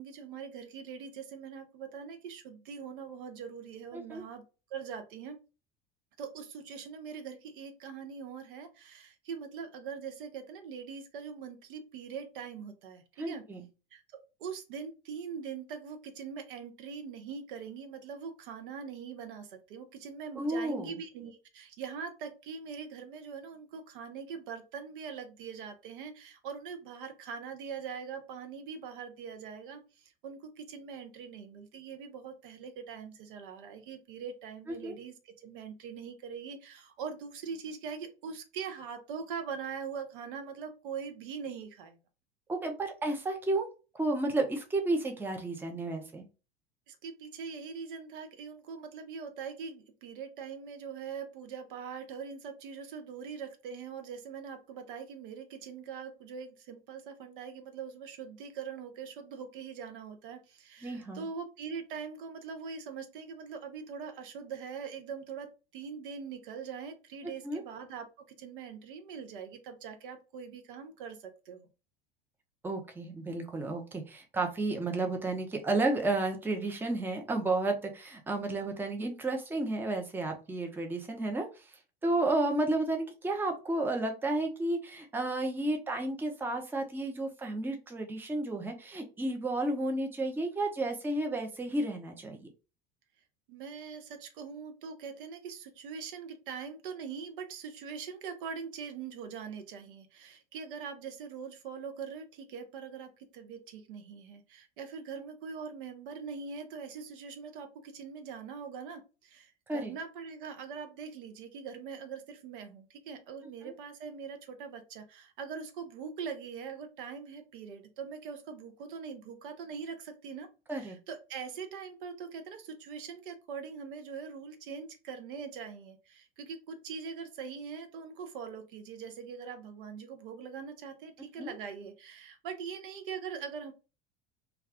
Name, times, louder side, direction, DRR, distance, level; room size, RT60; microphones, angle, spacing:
voice 1, 0.0-4.4 4.7-5.4 6.2-13.4 13.9-42.0 46.9-65.5 65.7-71.7 93.5-133.7, right 6 dB, 60° right, 7 dB, 0.6 m, -42 dB
voice 2, 3.9-4.3 13.2-13.6 20.4-21.0 34.8-34.9 42.5-43.7 43.9-46.2 60.8-61.3 67.4-67.6 72.6-81.7 82.0-92.5 109.7-109.9 113.7-113.8 120.7-121.0 131.4-131.6, right 2 dB, 5° right, 3 dB, 0.5 m, -32 dB
2.4 x 2.2 x 3.4 m, 0.32 s
figure-of-eight pair, 80°, 29 cm